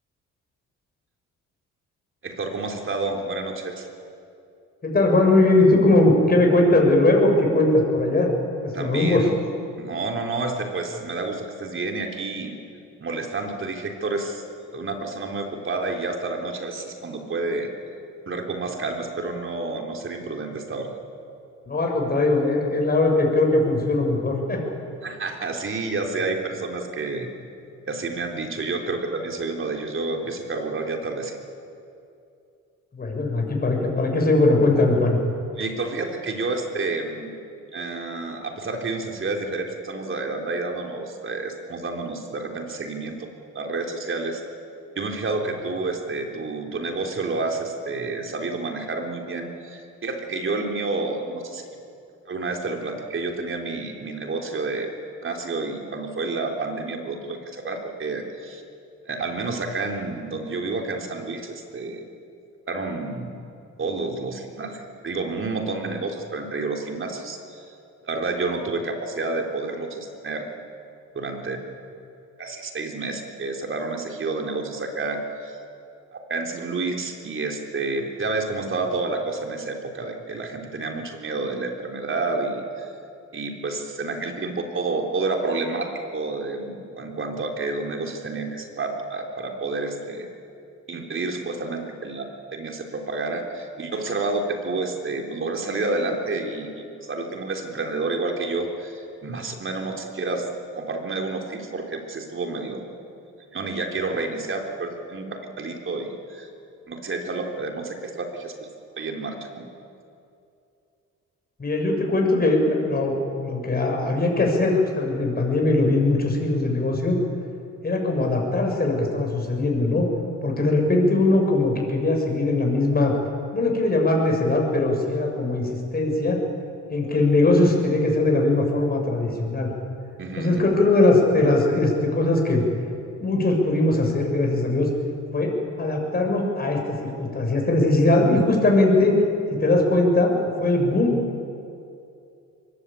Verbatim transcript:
Héctor, ¿cómo has estado? Buenas noches. ¿Qué tal, Juan? Muy bien. ¿Y tú cómo, qué me cuentas de nuevo? ¿Qué cuentas por allá? Esos rumbos. También, no, no, no, este, pues me da gusto que estés bien y aquí molestando. Te dije, Héctor es una persona muy ocupada y ya hasta la noche a veces es cuando puede hablar con más calma. Espero no, no ser imprudente esta hora. No, al contrario, eh, es la hora que creo que funciona mejor. Así, ya sé, hay personas que, que así me han dicho. Yo creo que también soy uno de ellos. Yo empiezo a carburar ya tardecito. Bueno, aquí para qué, para qué soy bueno, cuéntame, Juan. Héctor, fíjate que yo, este, eh, a pesar que vivimos en ciudades diferentes, estamos ahí dándonos, eh, estamos dándonos de repente seguimiento a redes sociales. Yo me he fijado que tú, este, tu, tu negocio lo has, este, sabido manejar muy bien. Fíjate que yo el mío, no sé si alguna vez te lo platiqué, yo tenía mi, mi negocio de gimnasio y cuando fue la pandemia pues, lo tuve que cerrar porque, eh, al menos acá en donde yo vivo, acá en San Luis, este, cerraron todos los gimnasios. Digo, un montón de negocios, pero entre ellos los gimnasios. La verdad, yo no tuve capacidad de poderlo sostener durante casi seis meses que cerraron ese giro de negocios acá, acá en San Luis. Y este, ya ves cómo estaba toda la cosa en esa época, de que la gente tenía mucho miedo de la enfermedad y, y pues en aquel tiempo todo, todo era problemático de- en cuanto a que los negocios tenían que cerrar para, para poder este, impedir supuestamente que la pandemia se propagara. Y yo he observado que tú este, pues, logras salir adelante y, y pues, al último eres emprendedor igual que yo. Más o menos no sé si quieras compartirme algunos tips porque pues, estuvo medio cañón y ya quiero reiniciar, pero tengo un capitalito y no quisiera echarlo a perder, no sé qué estrategias pues, estoy en marcha. Mira, yo te cuento que lo, lo que ha- había que hacer o sea, en pandemia, y lo vi en muchos giros de negocio, era como adaptarse a lo que estaba sucediendo, ¿no? Porque de repente uno como que quería seguir en la misma, no le quiero llamar necedad, pero sí era como insistencia en que el negocio se tenía que hacer de la misma forma tradicional. Entonces creo que una de las, de las este, cosas que muchos pudimos hacer, gracias a Dios, fue adaptarnos a estas circunstancias, a esta necesidad. Y justamente, si te das cuenta, fue el boom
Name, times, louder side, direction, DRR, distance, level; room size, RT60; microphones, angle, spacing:
voice 1, 2.2-3.9 8.7-9.3 9.8-12.5 13.0-14.4 14.7-17.7 18.3-20.9 25.0-27.3 27.9-31.4 35.6-37.3 37.7-43.3 43.5-44.4 45.0-51.7 52.3-54.9 55.2-58.6 59.1-62.0 62.7-63.3 63.8-67.7 68.0-70.5 71.1-71.6 72.4-75.6 76.1-82.9 83.3-90.3 90.9-100.5 100.7-102.9 103.5-106.5 106.9-108.7 109.0-109.7 130.2-130.6, right 3 dB, 40° right, 2 dB, 3.8 m, -29 dB
voice 2, 4.8-8.3 8.6-9.3 21.7-24.6 32.9-35.2 111.6-117.2 117.8-120.1 120.4-123.1 123.5-126.4 126.9-129.7 130.4-132.6 133.2-134.9 135.3-139.1 139.5-141.2, left 2 dB, 30° left, 1 dB, 6.4 m, -20 dB
23.5 x 20.5 x 8.5 m, 2.6 s
cardioid pair, 90°, 30 cm